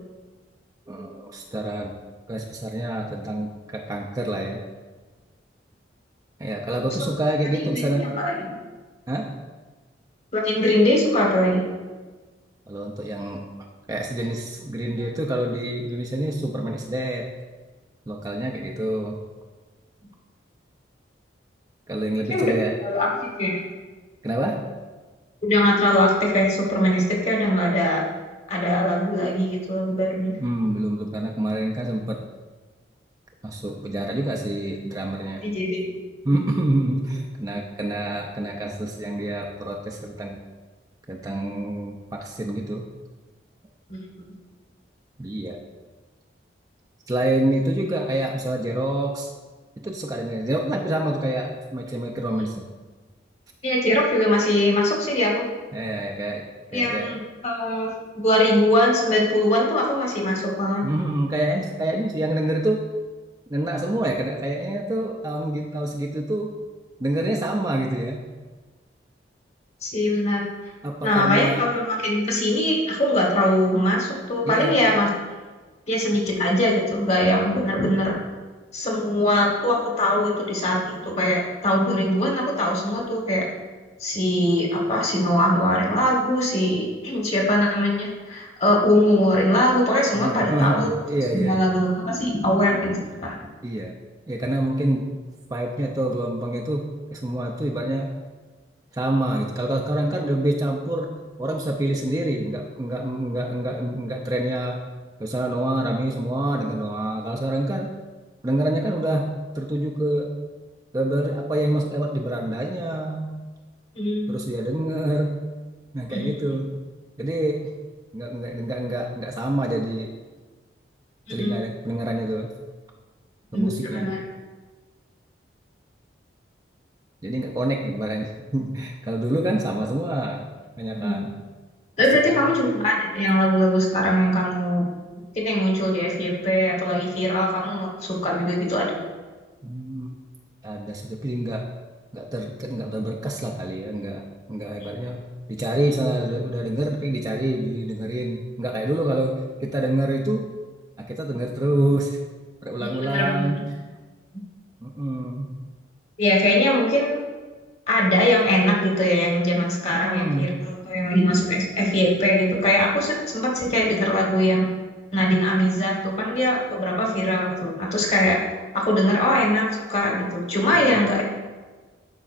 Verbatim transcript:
Eee, secara garis besarnya tentang ke kanker lah ya. Ya kalau aku tuh suka kayak gitu misalnya. Apa lagi? Hah? Selain Green Day suka apa lagi? Kalau untuk yang kayak sejenis Green Day itu kalau di Indonesia ini Superman is Dead. Lokalnya kayak gitu. Kalau yang lebih ceria. Terlalu aktif ya. Kenapa? Udah nggak terlalu aktif kayak Superman is Dead kan udah nggak ada ada lagu lagi gitu barunya. Hmm, belum belum karena kemarin kan sempat masuk penjara juga si drummernya. Jadi kena kena kena kasus yang dia protes tentang tentang vaksin gitu. Hmm. Iya. Selain itu juga kayak misalnya Jerox itu suka dengan Jerox tapi sama tuh kayak My Chemical Romance. Iya Jerox juga masih masuk sih di aku. Eh kayak yang uh, dua ribuan sembilan puluhan tuh aku masih masuk banget. Hmm, kayak kayaknya yang denger tuh ngena semua ya karena kayaknya tuh tahun gitu tahun segitu tuh dengernya sama gitu ya. Sih benar. Apa nah makanya kalau makin kesini aku nggak terlalu masuk tuh paling ya mas ya sedikit aja gitu nggak yang benar-benar semua tuh aku tahu itu di saat itu kayak tahun dua ribuan aku tahu semua tuh kayak si apa si Noah ngeluarin lagu si siapa namanya uh, Ungu ngeluarin lagu pokoknya semua pada tahu iya, semua iya. lagu apa sih aware gitu kan iya ya karena mungkin vibe-nya atau gelombangnya tuh semua tuh ibaratnya sama gitu kalau sekarang kan lebih campur orang bisa pilih sendiri nggak nggak nggak nggak nggak trennya misalnya Noah rame semua dengan Noah kalau sekarang kan pendengarannya kan udah tertuju ke gambar apa yang masuk lewat di berandanya hmm. terus dia denger nah kayak hmm. gitu jadi nggak nggak nggak nggak nggak sama jadi telinga hmm. pendengarannya tuh ke hmm. musiknya jadi nggak connect barangnya kalau dulu kan sama semua banyak kan terus berarti kamu cuma ada yang lagu-lagu sekarang yang kamu mungkin yang muncul di F Y P atau lagi viral kamu suka juga gitu ada hmm, ada sih tapi nggak nggak ter nggak berbekas lah kali ya nggak nggak ibaratnya dicari misalnya udah, udah denger tapi dicari didengerin nggak kayak dulu kalau kita denger itu nah kita denger terus berulang-ulang hmm. ya kayaknya mungkin ada yang enak gitu ya yang zaman sekarang yang viral atau yang lagi masuk F Y P gitu kayak aku sempat sih kayak denger lagu yang Nadine Amizah tuh kan dia beberapa viral tuh. Nah, terus kayak aku dengar oh enak suka gitu. Cuma ya enggak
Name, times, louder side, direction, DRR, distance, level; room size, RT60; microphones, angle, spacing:
voice 1, 0.9-1.9 2.3-4.6 6.4-8.1 9.1-9.3 12.7-13.5 13.9-17.3 18.1-19.2 21.9-22.7 24.2-24.6 30.4-32.2 33.4-35.5 36.2-40.4 41.1-42.8 45.2-45.6 47.1-49.3 49.8-52.7 55.7-56.4 56.7-57.1 60.8-62.8 63.5-66.5 67.0-68.2 70.8-71.7 74.5-74.8 90.2-91.7 93.6-94.0 94.3-95.1 95.5-98.1 98.9-101.1 101.4-104.8 105.2-107.9 108.4-109.3 109.5-110.3 110.9-113.3 114.3-115.4 115.9-116.7 117.2-117.7 118.1-120.1 121.3-122.5 123.5-124.1 127.2-130.5 130.8-131.3 132.3-132.5 139.6-140.1 140.6-141.7 142.1-145.2 145.5-150.5 151.0-152.2 152.6-153.6 154.8-155.5 159.8-160.6 170.7-170.9, right 1 dB, 20° right, 0 dB, 0.5 m, -26 dB
voice 2, 7.7-8.5 10.3-11.6 22.3-22.4 22.8-23.6 25.4-28.0 28.5-30.4 35.4-35.9 43.9-44.0 53.6-55.5 56.7-57.9 58.1-60.8 69.8-70.4 71.0-75.1 75.9-78.2 78.7-83.5 84.0-90.8 91.3-93.3 113.9-114.4 116.1-116.3 121.3-121.6 123.5-124.2 130.9-131.2 132.0-134.8 135.3-139.0 144.8-144.9 152.8-152.9 153.1-153.6 156.2-157.2 157.9-164.7 165.1-168.4 168.7-171.2, left 1 dB, 35° left, -1 dB, 1.3 m, -21 dB
11.0 x 5.0 x 2.5 m, 1.3 s
head